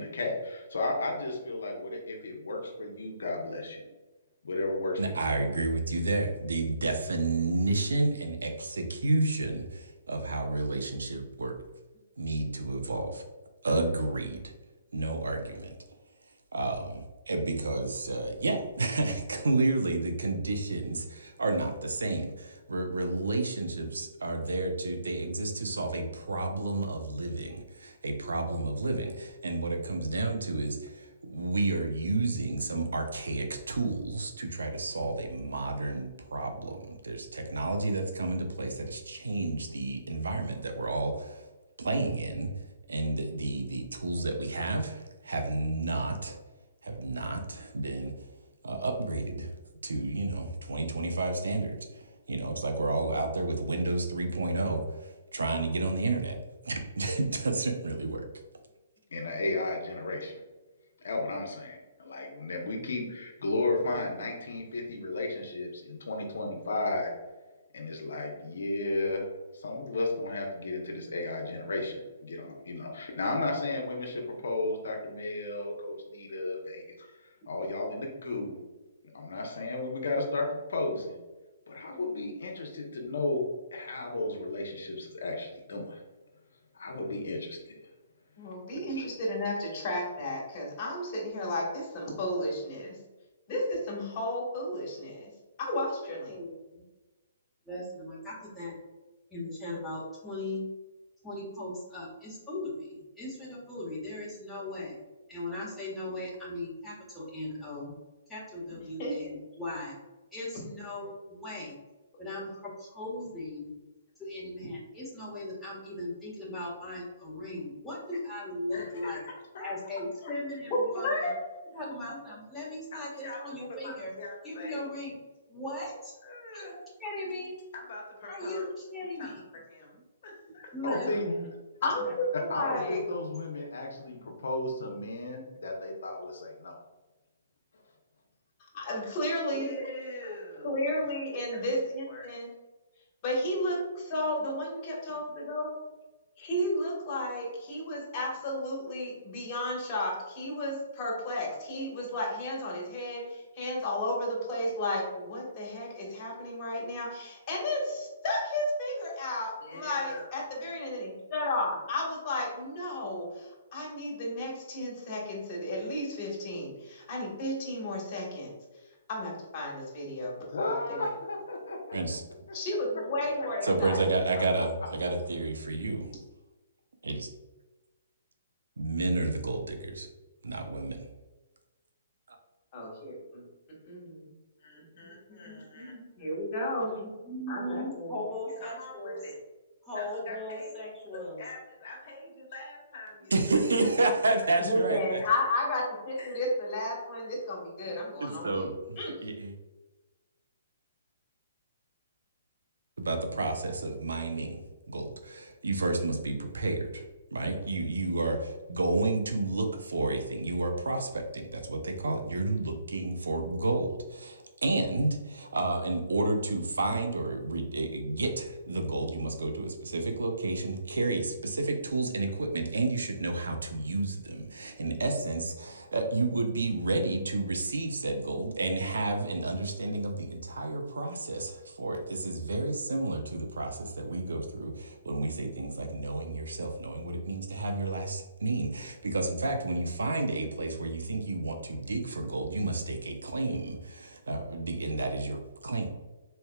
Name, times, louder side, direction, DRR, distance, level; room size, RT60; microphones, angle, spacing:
voice 1, 0.0-3.8 4.4-5.2 59.1-60.4 61.0-67.1 67.7-69.2 69.5-77.1 77.5-78.6 79.1-81.1 81.7-83.4 83.7-86.0 86.7-87.7 88.9-89.0 130.8-131.3 132.5-136.8 170.5-172.2 172.5-172.6 173.4-173.7 174.6-174.7, left 2 dB, 80° left, 0 dB, 0.9 m, -33 dB
voice 2, 5.0-11.6 12.2-13.2 13.6-14.5 14.9-15.7 16.5-41.4 41.8-42.5 42.9-46.4 46.8-48.1 48.6-49.5 49.8-51.8 52.3-56.4 56.6-58.3 171.9-172.2 173.6-176.1 177.0-177.3 178.8-180.1 180.4-181.0 182.3-182.4 193.3-195.2 198.2-199.5 203.0-204.6 204.9-207.0 207.3-245.9, right 2 dB, 90° right, 5 dB, 0.6 m, -31 dB
voice 3, 88.4-93.0 93.5-95.3 95.6-96.4 109.0-109.1 120.7-121.3 131.8-133.0 138.7-139.7 140.6-142.5 143.2-145.7 146.4-168.5 169.1-171.0 172.5-174.0 182.7-183.4 183.9-184.3 184.7-186.9 187.5-188.1 194.6-199.2, left 1 dB, 35° left, -3 dB, 1.5 m, -33 dB
voice 4, 96.0-96.8 97.6-98.8 99.3-100.6 101.2-105.0 105.3-107.9 108.3-110.0 110.3-111.8 112.2-113.7 114.2-119.2 119.6-121.3 121.7-124.1 124.4-125.1 125.5-126.1 126.5-126.7 127.0-127.6 128.3-128.7 128.9-129.4 130.7-131.4 131.9-132.1 140.2-140.4 186.9-189.2 189.8-191.4, left 1 dB, 5° left, -8 dB, 1.5 m, -38 dB
voice 5, 118.7-119.7 120.2-120.3 121.1-121.2 121.7-121.8 122.9-123.4 123.7-124.9 126.2-126.7 127.7-128.7 129.2-131.0 132.6-132.8 139.5-140.8 141.5-141.7 142.1-142.3 159.6-160.6 184.6-185.9 188.6-189.4 189.9-190.7 191.1-193.3 193.6-194.2 195.2-195.3 196.2-196.4, left 2 dB, 50° left, -2 dB, 1.4 m, -44 dB
4.1 x 3.3 x 2.3 m, 1.1 s
hypercardioid pair, 140°, 0 cm